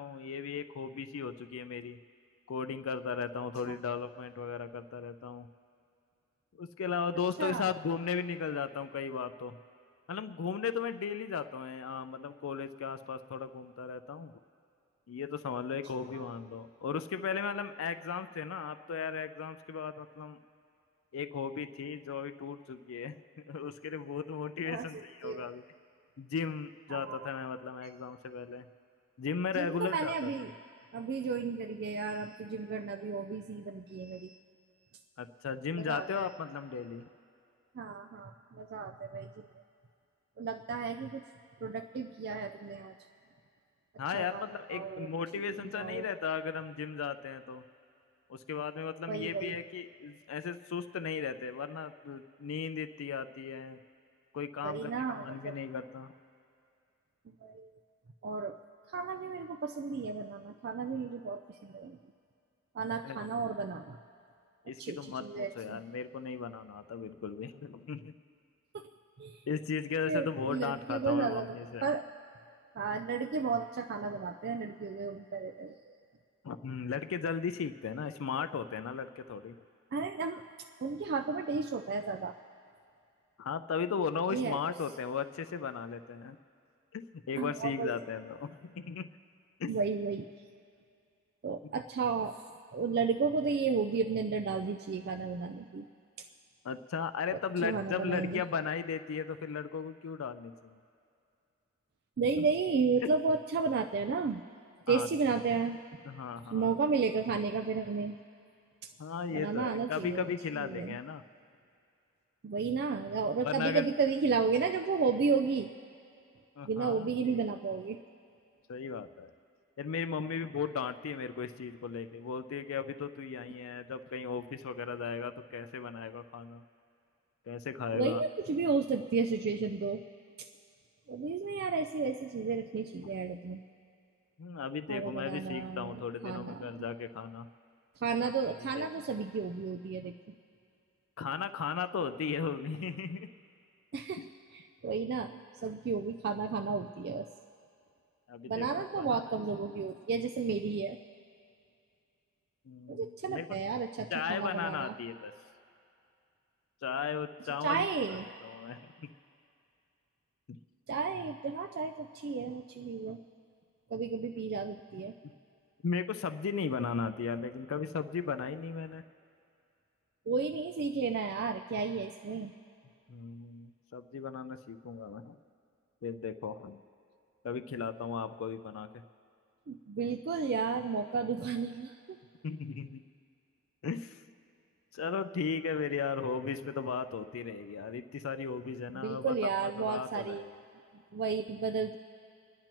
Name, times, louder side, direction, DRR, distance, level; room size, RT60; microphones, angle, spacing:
voice 1, 0.0-2.0 2.5-5.5 6.6-9.6 10.1-14.3 15.1-20.4 21.1-23.2 23.5-25.6 26.2-28.7 29.2-30.3 35.2-37.1 44.0-47.6 48.3-53.8 54.3-56.1 63.0-63.2 64.7-68.1 69.5-71.9 76.4-79.6 83.4-86.4 86.9-89.1 89.6-89.7 91.6-91.7 96.6-100.8 102.4-102.5 103.0-103.1 104.9-105.1 106.1-106.8 109.0-111.2 113.4-113.8 116.6-117.1 118.7-119.3 119.8-126.6 127.5-128.2 134.4-137.5 138.8-138.9 141.2-143.3 144.2-144.3 148.3-149.2 152.7-153.6 154.1-155.3 156.8-157.9 158.4-159.1 160.5-160.6 165.2-165.3 165.8-169.0 173.1-175.4 176.0-176.8 177.4-178.9 182.4-183.0 183.8-184.2 184.9-189.3 189.6-190.5, left 6 dB, 75° left, 11 dB, 0.4 m, -36 dB
voice 2, 7.4-7.7 16.1-16.3 24.6-25.5 26.9-27.3 27.8-27.9 29.5-30.5 30.9-34.4 35.8-36.3 37.7-39.3 40.4-41.2 41.6-42.9 44.1-45.1 45.5-46.1 49.1-49.6 54.6-55.5 57.3-57.7 58.2-58.6 58.9-62.0 62.7-64.0 64.8-65.8 68.7-68.8 69.2-69.4 70.1-72.1 72.7-76.0 79.9-80.4 80.8-82.4 84.3-84.6 87.4-87.9 89.7-90.3 91.4-92.4 92.7-95.9 96.2-96.3 97.3-98.4 102.2-104.4 104.9-105.8 106.5-108.2 109.3-110.3 110.5-111.0 112.4-115.7 116.6-118.0 127.9-130.0 130.4-130.5 131.1-133.6 134.9-136.8 138.0-140.4 143.9-147.3 148.5-151.0 152.9-154.9 157.6-158.3 160.9-163.2 163.9-165.1 170.3-172.5 179.7-182.2 188.9-190.4 190.9-192.0, right 5 dB, 50° right, 5 dB, 0.4 m, -33 dB
30.0 x 10.5 x 3.0 m, 2.5 s
head